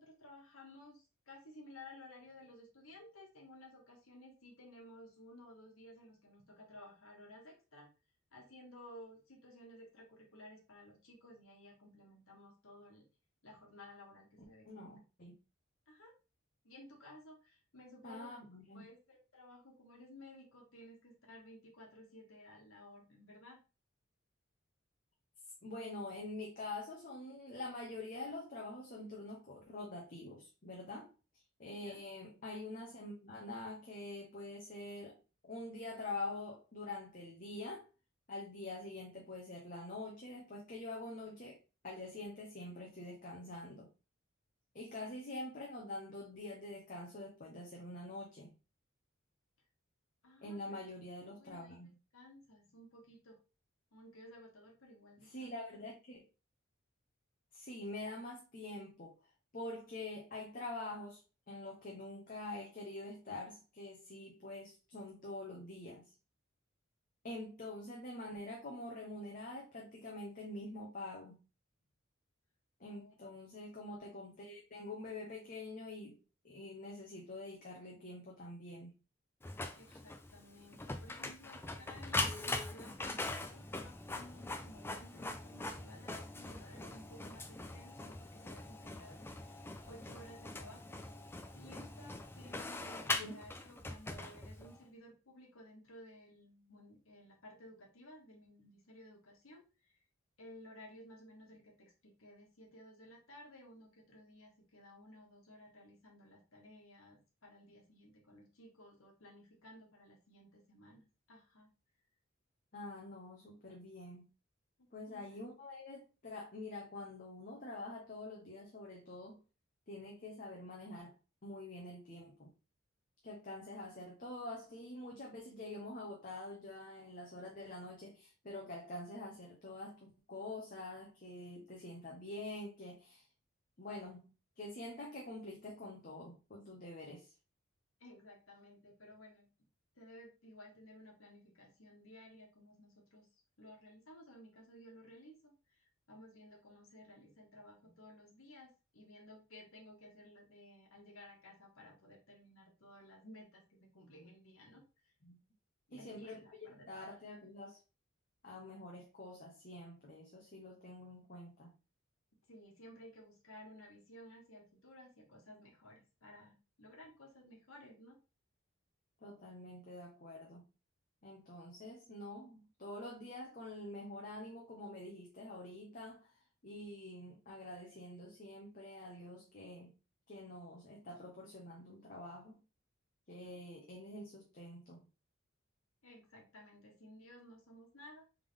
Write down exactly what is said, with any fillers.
Nosotros trabajamos casi similar al horario de los estudiantes. En unas ocasiones sí tenemos uno o dos días en los que nos toca trabajar horas extra, haciendo situaciones extracurriculares para los chicos y ahí ya complementamos todo el- la jornada laboral que se debe cumplir. No, ok. Ajá. Y en tu caso, me supongo Ah, que muy como bien. es el trabajo, como eres médico, tienes que estar veinticuatro siete a la orden, ¿verdad? Bueno, en mi caso son, la mayoría de los trabajos son turnos co- rotativos, ¿verdad? Ya. Eh, hay una semana que puede ser un día trabajo durante el día, al día siguiente puede ser la noche, después que yo hago noche, al día siguiente siempre estoy descansando. Y casi siempre nos dan dos días de descanso después de hacer una noche, en Ah, la pero mayoría de los bueno, ahí trabajos. descansas un poquito, aunque es agotador, pero igual Sí, la descansas. verdad es que sí, me da más tiempo, porque hay trabajos en los que nunca he querido estar, que sí, pues son todos los días. Entonces, de manera como remunerada es prácticamente el mismo pago. Entonces, como te conté, tengo un bebé pequeño y, y necesito dedicarle tiempo también. Exactamente. Por ejemplo, acá en la ciudad tenemos trabajos bastante igualados, igual un poco más extensos porque se cumplen las ocho horas de trabajo. Y esta tiene su horario cuando eres un servidor público dentro de la parte educativa del Ministerio de Educación. El horario es más o menos el que te expliqué, de siete a dos de la tarde, uno que otro día se queda una o dos horas realizando las tareas para el día siguiente con los chicos o planificando para las siguientes semanas. Ajá. Ah, no, súper bien. Pues Ujú. ahí uno debe, tra- mira, cuando uno trabaja todos los días, sobre todo, tiene que saber manejar muy bien el tiempo, que alcances a hacer todo así, muchas veces lleguemos agotados ya en las horas de la noche, pero que alcances a hacer todas tus cosas, que te sientas bien, que, bueno, que sientas que cumpliste con todo, con tus deberes. Exactamente, pero bueno, se debe igual tener una planificación diaria como nosotros lo realizamos, o en mi caso yo lo realizo. Vamos viendo cómo se realiza el trabajo todos los días y viendo qué tengo que hacer lo de, al llegar a casa para poder terminar todas las metas que se cumplen el día, ¿no? Y Y así siempre es la parte de trabajo. proyectarte a cosas, a mejores cosas, siempre, eso sí lo tengo en cuenta. Sí, siempre hay que buscar una visión hacia el futuro, hacia cosas mejores, para lograr cosas mejores, ¿no? Totalmente de acuerdo. Entonces, no, todos los días con el mejor ánimo, como me dijiste ahorita, y agradeciendo siempre a Dios que, que nos está proporcionando un trabajo, que Él es el sustento. Exactamente, sin Dios no somos nada.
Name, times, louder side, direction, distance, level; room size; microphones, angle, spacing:
voice 1, 0.0-7.9 8.3-13.0 13.4-14.9 15.9-16.1 16.6-18.4 18.7-23.6 31.8-32.0 50.2-50.9 51.3-51.8 52.1-53.4 53.9-55.5 72.9-73.1 79.7-91.0 91.5-99.9 100.4-111.7 114.8-115.4 138.0-139.5 139.9-154.8 155.9-157.1 162.5-168.2 186.0-188.2, left 1 dB, 85° left, 1.4 m, -56 dB
voice 2, 14.6-15.4 18.0-18.9 25.6-31.1 31.6-35.2 35.4-37.9 38.3-43.9 44.7-48.5 50.4-51.9 55.2-56.2 57.5-59.2 59.5-61.2 61.5-66.1 67.2-71.4 72.8-76.2 76.4-78.9 79.9-80.0 93.2-93.4 112.7-114.3 114.9-119.4 119.9-121.1 121.4-122.5 123.2-133.2 133.8-137.3 155.2-155.4 155.9-156.4 156.9-157.8 158.4-161.7 169.2-170.6 171.2-176.3 176.6-179.9 180.3-182.6 183.3-185.0, left 2 dB, 40° left, 0.8 m, -46 dB
Printer, 79.4-94.8, left 2 dB, 10° left, 0.4 m, -42 dB
3.6 x 3.5 x 3.3 m
head